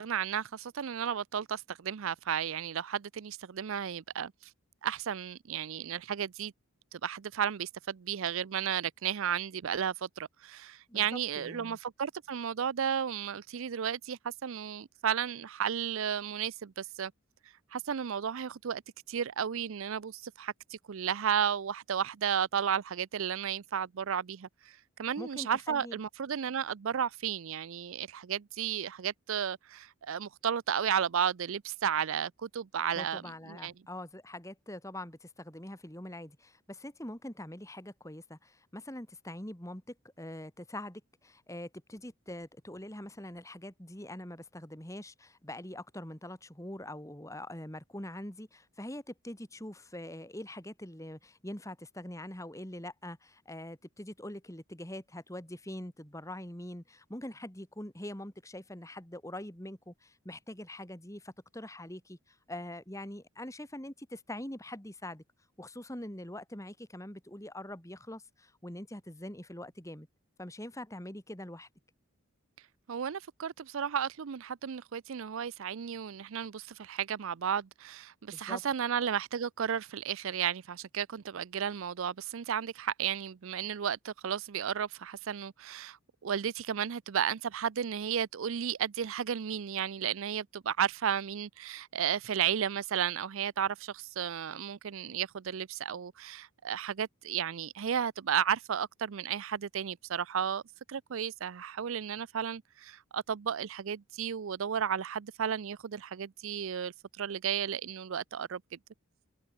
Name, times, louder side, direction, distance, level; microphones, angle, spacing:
voice 1, 0.0-4.5 4.8-6.5 6.9-17.1 17.7-18.8 19.1-33.2 33.5-33.7 72.9-86.0 86.2-100.6 100.9-108.6, right 8 dB, 65° right, 0.5 m, -33 dB
voice 2, 10.9-11.8 25.2-26.0 32.9-65.2 65.6-70.1 70.4-71.7 78.3-78.6, left 1 dB, 15° left, 2.7 m, -44 dB
head